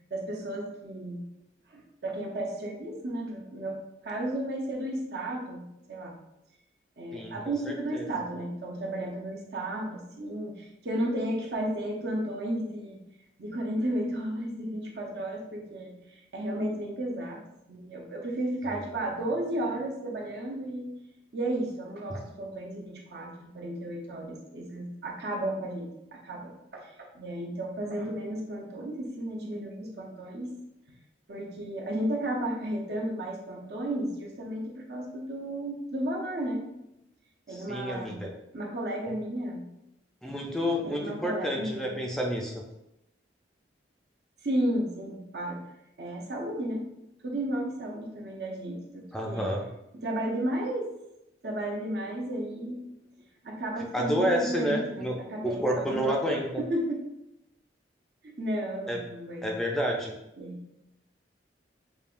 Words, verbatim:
das pessoas que para quem eu presto serviço, né, no meu caso vai ser do estado, sei lá, é, Sim, a com princípio do certeza. estado, né, então trabalhando no estado, assim, que eu não tenha que fazer plantões de de quarenta e oito horas, de vinte e quatro horas, porque é realmente bem pesado, assim. Eu eu prefiro ficar, tipo, Sim. ah, doze horas trabalhando e e é isso, eu não gosto dos plantões de vinte e quatro, quarenta e oito horas, esses acabam com a gente, acabam. E aí, então fazendo menos plantões, assim, né, diminuindo os plantões, porque a gente acaba acarretando mais plantões justamente por causa do do valor, né. Tem Sim, uma amiga. uma colega minha Muito eu tenho muito uma colega importante, né, minha pensar nisso. sim, sim, claro. É saúde, né, tudo envolve saúde também da gente, tanto que Aham. trabalha demais, trabalha demais e aí acaba ficando mais Adoece, né? doente, né, a No o cabeça corpo não bagunça tudo. aguenta. Não, não, É não é aguenta. verdade. É.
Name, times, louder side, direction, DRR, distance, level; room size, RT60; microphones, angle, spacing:
voice 1, 0.1-1.2 1.7-3.8 4.0-6.1 7.0-13.0 13.4-20.9 21.3-30.5 31.3-36.7 37.5-38.2 38.5-39.6 40.8-42.0 44.4-45.6 46.0-46.9 47.2-49.5 49.9-50.9 51.4-52.8 53.4-56.2 56.6-57.0 58.2-59.5 60.4-60.7, right 1 dB, 60° right, -1 dB, 0.7 m, -33 dB
voice 2, 7.1-8.1 37.5-38.3 40.2-42.6 49.1-49.6 53.9-55.1 55.4-56.5 58.9-59.0 59.4-60.1, equal, 5° left, -1 dB, 0.4 m, -29 dB
5.3 x 2.2 x 2.4 m, 0.86 s
head